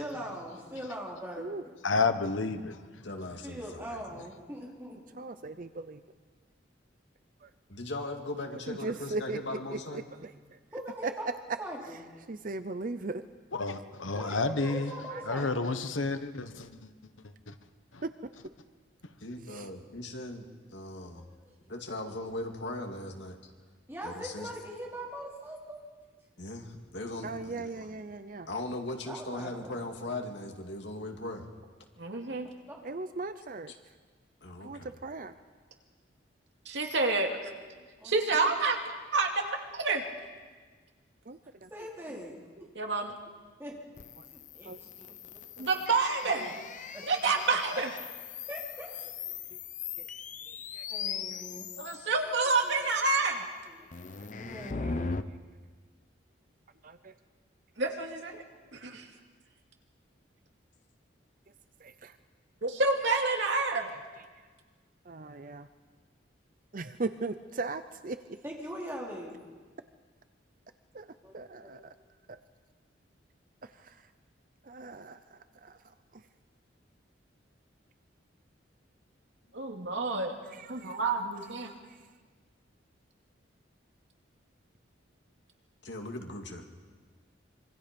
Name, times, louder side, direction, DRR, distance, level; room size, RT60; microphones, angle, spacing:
voice 1, 0.0-1.7 3.4-5.0 10.7-11.3 11.6-12.0 14.1-15.7 21.1-21.3 23.9-25.8 29.1-29.7 30.0-30.2 32.7-32.8 38.0-38.5 41.7-42.4 43.6-43.7 44.3-45.1 46.9-47.3 47.7-47.8 48.5-49.0 49.2-49.4 50.9-51.7 52.6-53.1 53.6-53.8 54.3-55.1 68.4-69.3 71.2-71.3, right 1 dB, 10° right, -3 dB, 4.4 m, -41 dB
voice 2, 1.8-2.8 13.5-14.9 15.3-16.9 17.5-17.6 17.9-18.0, left 3 dB, 90° left, 10 dB, 1.2 m, -30 dB
voice 3, 3.0-4.2 7.7-10.0 19.2-21.2 21.7-23.4 24.0-24.5 26.4-27.7 28.5-31.5 34.4-34.9 37.8-37.9 85.8-86.6, left 2 dB, 65° left, 3 dB, 2.4 m, -39 dB
voice 4, 5.1-6.0 7.4-7.5 8.7-10.6 11.0-11.1 12.3-13.2 15.1-15.5 18.0-18.1 19.4-19.7 27.2-28.5 32.8-33.9 34.6-35.4 41.2-41.7 42.0-42.1 42.6-42.7 44.2-44.3 44.6-44.8 45.7-45.8 46.3-46.7 47.1-47.2 49.5-49.6 50.5-51.4 54.1-54.4 56.8-57.1 61.8-62.2 64.2-64.5 65.0-65.7 66.7-68.4 70.9-71.1 71.3-71.9 72.3-72.4 73.6-74.1 74.6-76.3 80.1-81.0 81.6-82.1, right 3 dB, 45° right, 11 dB, 0.7 m, -39 dB
voice 5, 32.0-32.5 36.7-37.3 38.0-38.8 39.1-40.0 42.7-43.1 45.6-46.6 47.1-47.9 51.8-53.4 57.8-58.4 58.7-59.1 62.6-63.9 79.5-80.3 80.7-81.7, right 3 dB, 70° right, 2 dB, 2.5 m, -28 dB
sound 1, 44.0-52.1 53.9-55.2, left 5 dB, 40° left, 0.7 m, -39 dB
26.0 x 24.5 x 5.3 m, 1.5 s
head